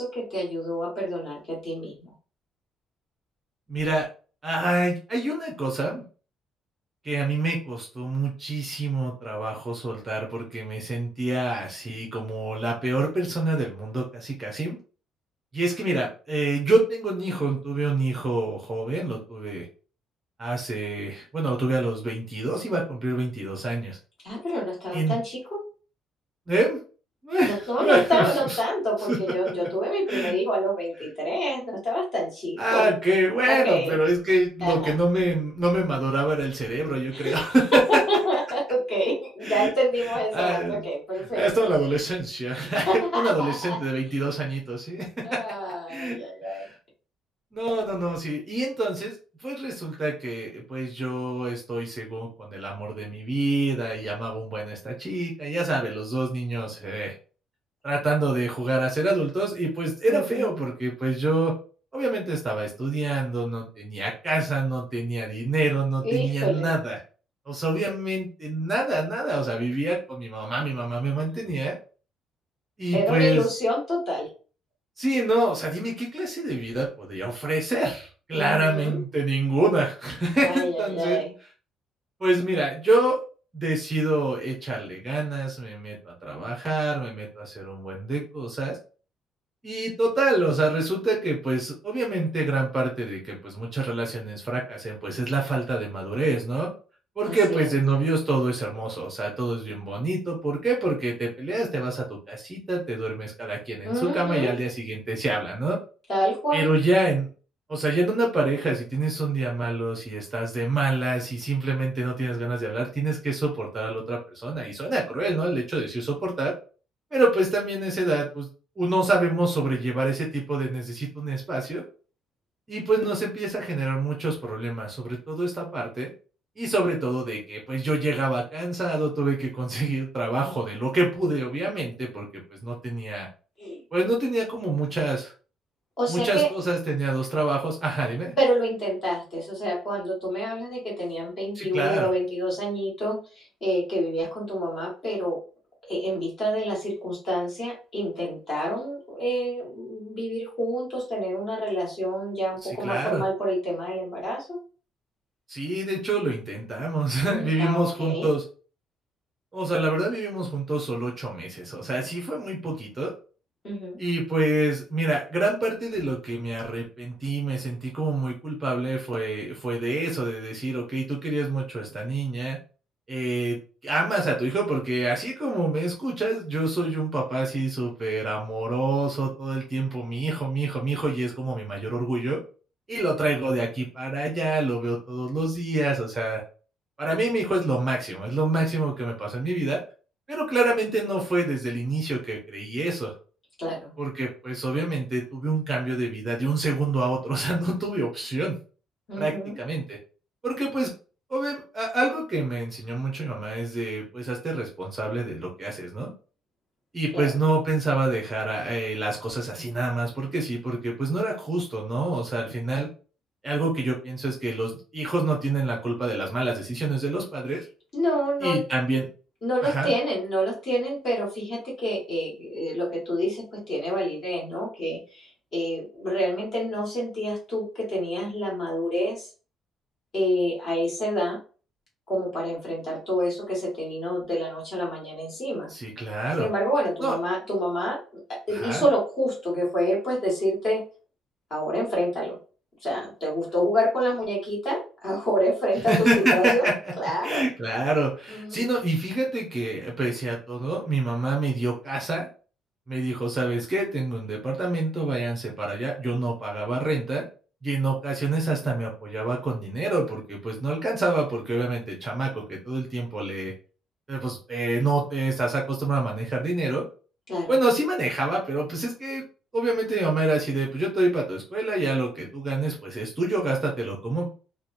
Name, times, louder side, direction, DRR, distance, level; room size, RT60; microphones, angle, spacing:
voice 1, 0.0-2.1 24.2-25.6 27.4-32.9 33.5-33.9 34.6-34.9 37.1-37.4 37.7-41.4 42.9-43.8 45.2-46.7 60.1-60.5 66.0-66.7 72.9-74.3 78.3-79.0 80.4-81.3 97.3-97.7 103.8-104.5 106.1-106.7 133.6-133.8 136.0-136.5 138.4-145.4 145.8-154.6 157.2-158.3 163.6-164.0 193.6-193.9 199.1-199.5 207.1-207.3 217.9-218.6 219.4-229.3 230.1-231.4 232.1-235.7 236.4-238.0 238.3-240.8 241.5-242.4 242.8-246.7 247.0-247.5 248.3-248.6 267.3-267.5, equal, 35° left, -3 dB, 1.3 m, -27 dB
voice 2, 3.7-4.1 4.4-6.0 7.0-14.8 15.5-19.7 20.4-24.0 24.9-25.2 26.5-26.8 27.2-28.6 29.1-29.2 30.1-30.3 32.6-37.7 39.4-39.7 40.0-40.8 41.3-45.1 45.9-46.2 46.4-46.8 47.5-49.2 49.4-57.1 57.8-61.5 61.9-66.9 67.5-71.8 72.8-73.4 75.0-81.2 82.2-83.2 83.5-88.8 89.6-96.7 97.2-105.8 106.5-107.3 107.7-116.5 117.1-118.5 118.8-121.8 122.7-126.1 126.6-133.3 133.9-135.3 136.1-138.3 141.5-142.1 152.6-153.2 155.5-158.4 159.5-163.1 164.0-172.6 173.1-182.4 182.9-186.4 187.0-189.8 190.3-193.1 194.0-198.5 199.2-200.0 200.4-200.9 201.3-206.1 206.9-212.9 213.4-217.6 218.4-219.1 219.6-219.9 235.7-236.5 237.0-237.1 238.5-238.8 245.9-246.7 247.2-252.3 252.9-257.2 257.6-263.5 264.1-266.8 267.5-269.2 269.5-274.3, right 2 dB, 20° right, -1 dB, 0.6 m, -27 dB
2.8 x 2.2 x 2.5 m, 0.37 s
cardioid pair, 180°, 0 cm